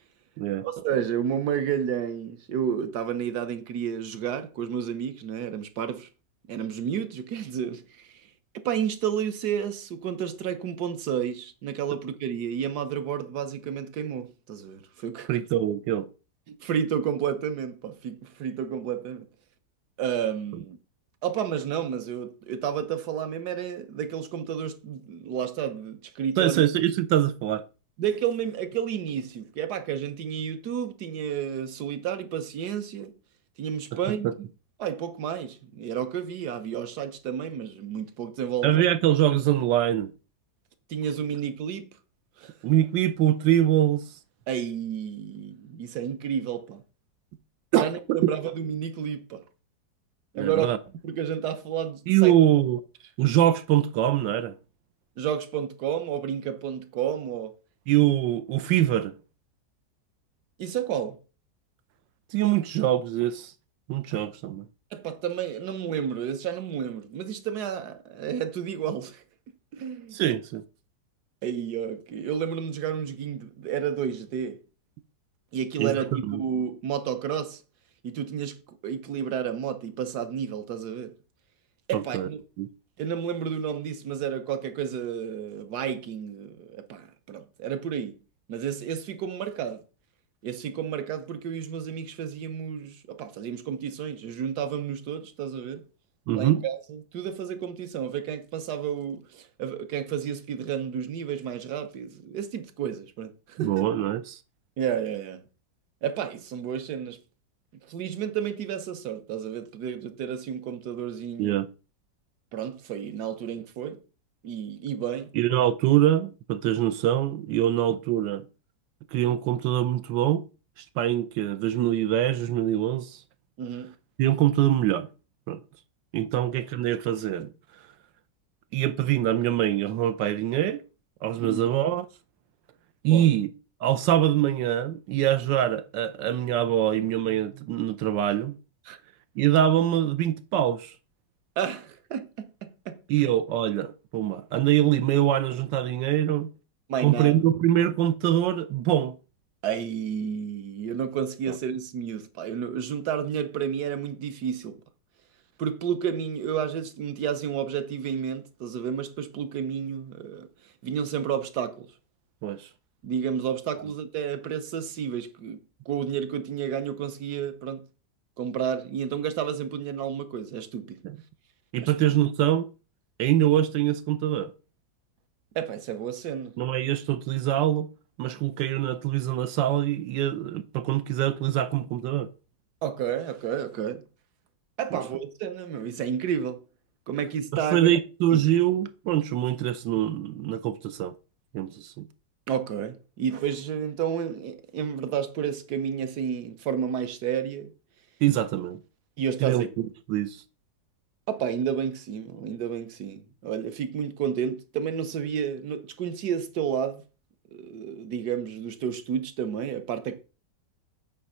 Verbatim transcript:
Yeah. Ou seja, o meu Magalhães, eu estava na idade em que queria jogar com os meus amigos, né? Éramos parvos, éramos miúdos, quer dizer. Epá, instalei o C S, o Counter-Strike um ponto seis, naquela porcaria, e a motherboard basicamente queimou, estás a ver? Foi o que Fritou aquele. fritou completamente, pá, fi- fritou completamente. Ahm, Opa, mas não, mas eu eu estava-te a falar mesmo, era daqueles computadores, de- lá está, de, de Sei, sei, escritório. sei, isso que estás a falar. Daquele mesmo- aquele início, que é pá, que a gente tinha YouTube, tinha Solitário, Paciência, tínhamos Paint, pá, e pouco mais. Era o que havia. Havia os sites também, mas muito pouco desenvolvido. Havia aqueles jogos online, Tinhas o miniclip, o Miniclip, o Tribbles. aí isso é incrível, pá. Já nem me lembrava do miniclip, pá. É Agora, verdade. porque a gente está a falar de E o, sites, o jogos ponto com, não era? jogos ponto com ou brinca ponto com, ou... E o, o Fever. Isso é qual? Tinha muitos jogos esse. Muitos jogos também. Epá, também, não me lembro, esse já não me lembro. Mas isto também há- é tudo igual. Sim, sim. Aí, ok. Eu lembro-me de jogar um joguinho, de- era dois D, e aquilo era Exatamente. tipo motocross, e tu tinhas que equilibrar a moto e passar de nível, estás a ver? Ok. Epá, eu eu não me lembro do nome disso, mas era qualquer coisa Viking, epá, pronto, era por aí. Mas esse, esse ficou-me marcado. Esse ficou-me marcado porque eu e os meus amigos fazíamos, opá, fazíamos competições, juntávamos-nos todos, estás a ver? Lá em Uhum. casa, tudo a fazer competição, a ver quem é que passava o, a- quem é que fazia speedrun dos níveis mais rápidos, esse tipo de coisas, pronto. Boa, nice. Yeah, yeah, yeah. Epá, isso são boas cenas. Felizmente também tive essa sorte, estás a ver, de poder ter assim um computadorzinho. Yeah. Pronto, foi na altura em que foi. E, e bem. E na altura, para teres noção, eu na altura queria um computador muito bom. Isto para em que dois mil e dez, dois mil e onze. Uhum. Queria um computador melhor. Pronto. Então o que é que andei a fazer? Ia pedindo à minha mãe e ao meu pai dinheiro, aos meus Uhum. avós, Claro. e ao sábado de manhã ia ajudar a, a minha avó e a minha mãe no trabalho e dava-me vinte paus. Ah, E eu, olha, pumba, andei ali meio ano a juntar dinheiro, mais comprei o nada. meu primeiro computador bom. Ai, eu não conseguia ser esse miúdo, pá. Eu não- juntar dinheiro para mim era muito difícil, pá. Porque pelo caminho, eu às vezes metia assim um objetivo em mente, estás a ver? Mas depois pelo caminho, eh, vinham sempre obstáculos. Pois. Digamos, obstáculos até a preços acessíveis, que com o dinheiro que eu tinha ganho eu conseguia, pronto, comprar. E então gastava sempre o dinheiro em alguma coisa. É estúpido. E É para teres estúpido. noção, ainda hoje tenho esse computador. É pá, isso é boa cena. Não é este a utilizá-lo, mas coloquei-o na televisão da sala e, e, eh, para quando quiser utilizar como computador. Ok, ok, ok. É pá, Mas, boa cena, meu. Isso é incrível. Como é que isso mas está a foi daí ganhar? que surgiu, pronto, o meu interesse no- na computação, digamos assim. Ok. E depois então em- enverdaste por esse caminho assim de forma mais séria Exatamente. e hoje Tirei estás um aí. curso disso. Opa, ainda bem que sim, meu, ainda bem que sim. Olha, fico muito contente. Também não sabia, não- desconhecia esse teu lado, eh, digamos, dos teus estudos também, a parte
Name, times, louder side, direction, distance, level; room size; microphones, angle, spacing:
voice 1, 0.6-6.1 6.5-8.2 8.6-15.4 16.5-19.2 20.0-20.8 21.2-26.6 28.0-33.1 33.6-34.5 34.8-38.8 40.9-41.9 42.4-42.5 44.5-46.8 47.7-49.4 50.3-50.8 51.0-52.3 55.2-57.5 60.6-61.2 64.9-69.2 69.7-70.2 71.4-74.6 75.5-77.6 78.0-81.2 81.9-82.4 83.0-88.1 88.5-89.8 90.4-95.8 96.3-103.9 104.8-105.4 106.0-107.2 107.9-111.5 112.5-114.0 114.4-115.3 123.6-123.9 131.4-131.7 133.1-133.3 138.9-139.0 141.6-143.0 146.9-147.4 149.6-154.8 155.6-160.5 160.8-161.9 163.0-165.6 165.9-167.8 168.4-171.0 171.7-171.9 175.5-176.6 182.8-184.0 184.8-186.6 187.1-188.0 188.3-188.4 192.5-197.7 199.2-199.7 201.3-207.0 207.5-210.2, right 8 dB, 65° right, 1.3 m, -31 dB
voice 2, 15.3-16.1 26.4-27.6 33.9-34.0 34.2-34.3 38.6-40.1 42.6-44.0 47.7-48.2 50.3-50.8 52.1-52.8 53.2-54.5 57.9-59.1 62.3-63.5 63.9-64.7 70.1-70.6 75.8-76.4 81.9-82.3 82.6-82.7 96.3-96.6 103.6-104.4 111.4-111.7 115.3-118.4 119.1-120.4 121.0-123.2 124.2-125.1 125.5-125.6 126.1-127.5 128.7-130.8 131.2-132.1 133.0-133.5 133.8-138.6 139.4-140.9 143.1-146.5 147.0-149.2 151.5-151.6 162.4-162.7 171.0-171.2 171.7-172.7 173.2-174.5 176.6-177.9 178.2-182.3 184.9-185.0 187.5-191.1 191.5-192.1 198.2-198.8 199.4-200.4, right 12 dB, 85° right, 1.3 m, -24 dB
8.1 x 3.7 x 5.5 m
omnidirectional pair, 1.9 m